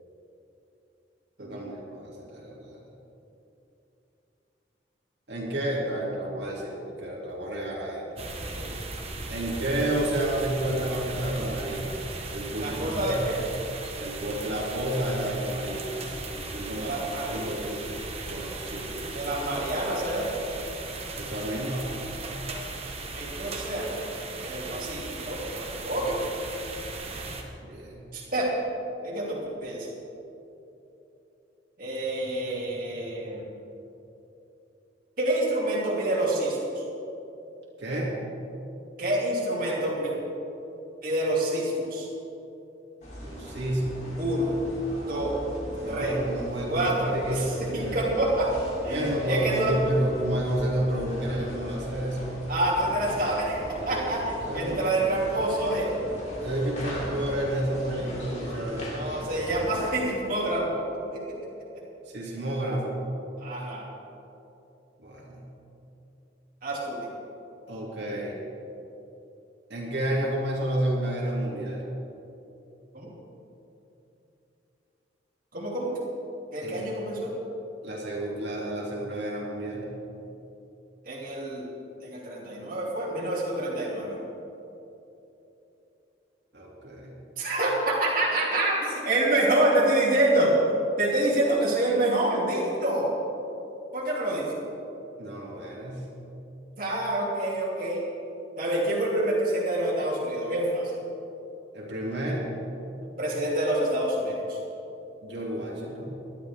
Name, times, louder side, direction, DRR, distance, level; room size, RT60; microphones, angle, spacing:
voice 1, 1.4-2.8 5.3-8.2 9.3-12.0 12.3-13.2 14.0-17.0 17.3-17.8 18.3-19.3 21.1-21.9 24.4-24.8 27.1-28.0 37.8-38.1 43.2-44.2 45.8-48.1 48.9-52.3 53.8-54.1 54.3-54.9 56.4-59.0 62.1-63.0 65.0-65.5 67.7-68.4 69.7-71.8 76.6-76.8 77.8-79.9 86.5-87.2 95.2-96.0 101.7-102.4 105.2-106.1, right 1 dB, 70° right, -4 dB, 2.9 m, -31 dB
sound 1, 8.2-27.4, right 3 dB, 35° right, 1.4 m, -37 dB
voice 2, 12.6-13.4 16.7-17.6 19.1-20.3 23.1-23.9 24.4-26.2 28.1-28.5 29.0-29.9 31.8-33.4 35.2-36.6 39.0-40.1 41.0-42.1 44.2-44.5 45.1-45.3 45.9-46.2 46.7-48.5 48.8-49.8 52.5-54.2 54.5-55.9 56.8-56.9 58.9-61.3 63.4-63.8 66.6-67.1 72.9-73.1 75.5-75.9 76.5-77.3 81.1-81.6 82.0-84.2 87.4-90.5 91.0-93.1 93.9-94.5 96.8-98.0 98.6-100.9 103.2-104.6, right 1 dB, 50° right, -6 dB, 2.8 m, -27 dB
sound 2, 43.0-60.0, equal, 40° left, 3.4 m, -39 dB
19.5 x 12.0 x 3.7 m, 3.0 s
head